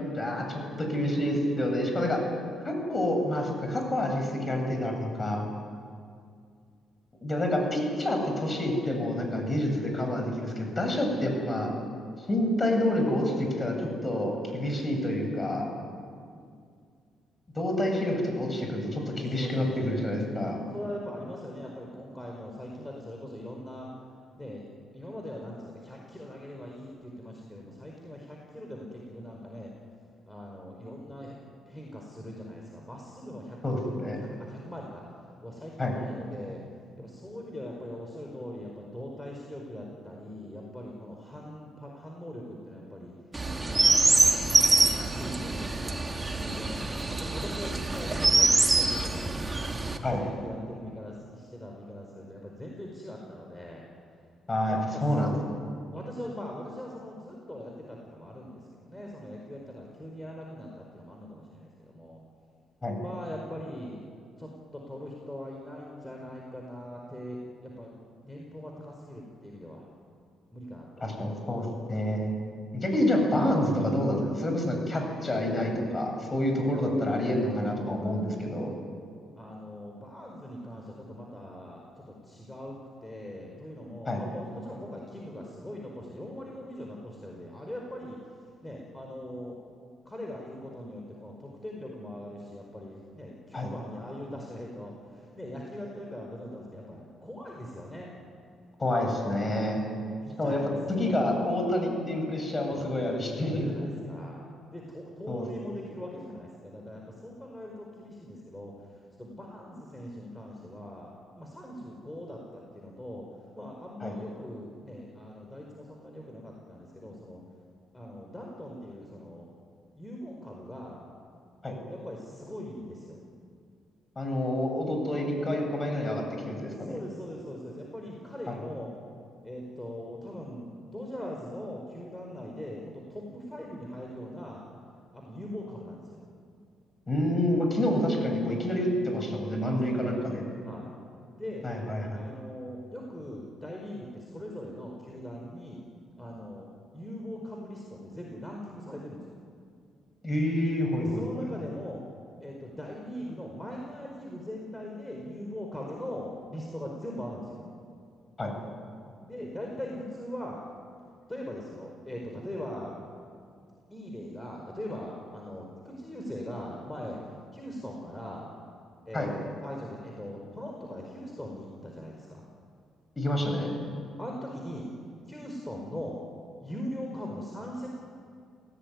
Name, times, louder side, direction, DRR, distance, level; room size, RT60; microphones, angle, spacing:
voice 1, 0.1-2.2 2.6-5.4 7.2-11.7 12.3-15.7 17.5-20.6 33.6-34.2 35.8-35.9 50.0-50.2 54.5-55.3 62.8-63.0 71.0-72.3 72.8-78.7 84.1-84.2 93.5-93.7 98.8-99.8 100.4-100.6 100.9-103.6 105.3-105.4 114.0-114.2 121.6-121.8 124.2-126.9 128.5-128.6 137.1-140.4 141.6-142.2 150.2-151.2 158.4-158.5 169.1-169.3 173.2-173.7, left 1 dB, 25° left, 2 dB, 7.9 m, -28 dB
voice 2, 16.2-16.5 19.2-19.9 20.3-23.9 24.4-24.6 24.9-29.7 30.3-31.4 31.7-33.9 34.2-35.0 35.4-36.6 37.0-43.1 43.7-43.9 44.4-46.0 46.2-49.4 50.0-53.8 54.7-55.6 55.9-62.2 63.0-64.0 64.4-67.9 68.2-69.9 70.5-71.1 79.4-88.2 88.6-89.6 90.0-98.1 100.2-101.4 102.7-104.4 104.7-108.8 109.2-113.3 113.5-117.4 117.9-119.5 120.0-121.0 121.9-123.2 126.8-128.9 129.4-134.6 135.1-136.2 139.7-140.2 140.6-140.9 141.4-141.7 142.1-145.8 146.2-146.7 146.9-149.2 151.0-152.0 152.4-157.6 159.2-160.6 161.3-162.9 163.9-167.2 167.5-168.5 169.1-172.5 174.2-174.9 175.3-176.2 176.6-177.9, left 1 dB, 10° left, -1 dB, 4.9 m, -41 dB
Chirp tweet, 43.3-50.0, right 3 dB, 20° right, 2.5 m, -25 dB
30.0 x 18.0 x 9.7 m, 2.2 s
cardioid pair, 90°, 0 cm